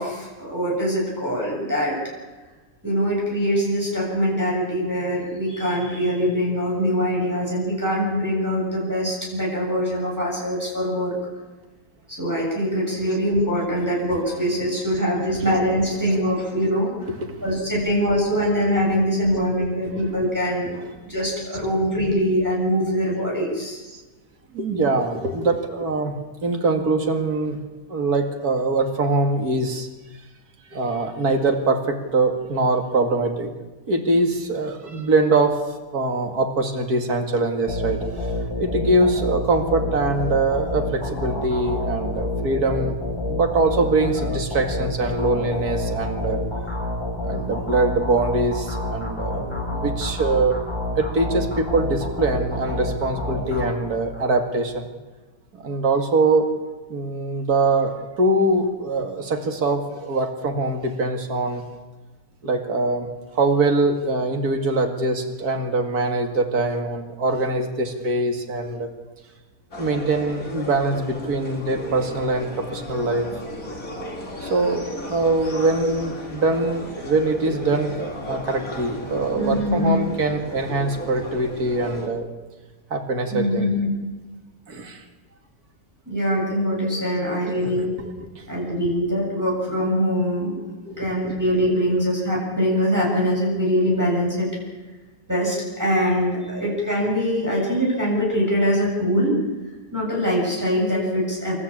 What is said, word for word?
of what is it called that you know it creates this stuck mentality where we can't really bring out new ideas and we can't bring out the best better version of ourselves for work. So I think it's really important that workspaces should have this balanced thing of, you know, uh, sitting also and then having this environment where people can just roam freely and move their bodies. Yeah, that uh, in conclusion, like uh, work from home is uh, neither perfect uh, nor problematic. It is a blend of uh, opportunities and challenges, right? It gives uh, comfort and uh, a flexibility and uh, freedom, but also brings distractions and loneliness and uh, and the blood boundaries and uh, which uh, it teaches people discipline and responsibility and uh, adaptation and also mm, the true uh, success of work from home depends on like uh, how well uh, individual adjust and uh, manage the time and organize the space and maintain balance between their personal and professional life. So uh, when done, when it is done uh, correctly, uh, work from home can enhance productivity and uh, happiness, I think. Yeah, I think what you said, I really agree that work from home can really brings us hap- bring us happiness if we really balance it best. And it can be, I think it can be treated as a tool, not a lifestyle that fits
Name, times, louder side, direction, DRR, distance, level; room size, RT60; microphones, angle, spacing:
voice 1, 0.0-2.0 2.8-11.2 12.1-16.9 17.4-20.7 21.1-23.8 79.3-79.9 83.3-83.9 86.1-87.9 88.5-90.6 91.0-94.5 95.3-99.4 99.9-101.6, equal, 10° right, -4 dB, 7.7 m, -23 dB
voice 2, 17.1-17.4 19.6-20.0 23.9-24.0 24.5-27.6 27.9-29.9 30.7-33.5 33.9-35.6 35.9-38.0 38.6-43.0 43.3-46.4 47.2-50.6 51.0-54.8 55.5-56.5 56.9-61.6 62.4-63.1 63.3-68.9 69.8-73.3 74.4-82.3 82.9-83.7 84.7-85.0 87.5-88.4 90.8-91.3, right 2 dB, 70° right, 4 dB, 2.7 m, -23 dB
sound 1, 37.7-54.3, left 1 dB, 15° left, 7.0 m, -28 dB
sound 2, 69.7-82.1, left 1 dB, 55° left, 4.1 m, -35 dB
27.5 x 13.5 x 8.7 m, 1.2 s
omnidirectional pair, 1.7 m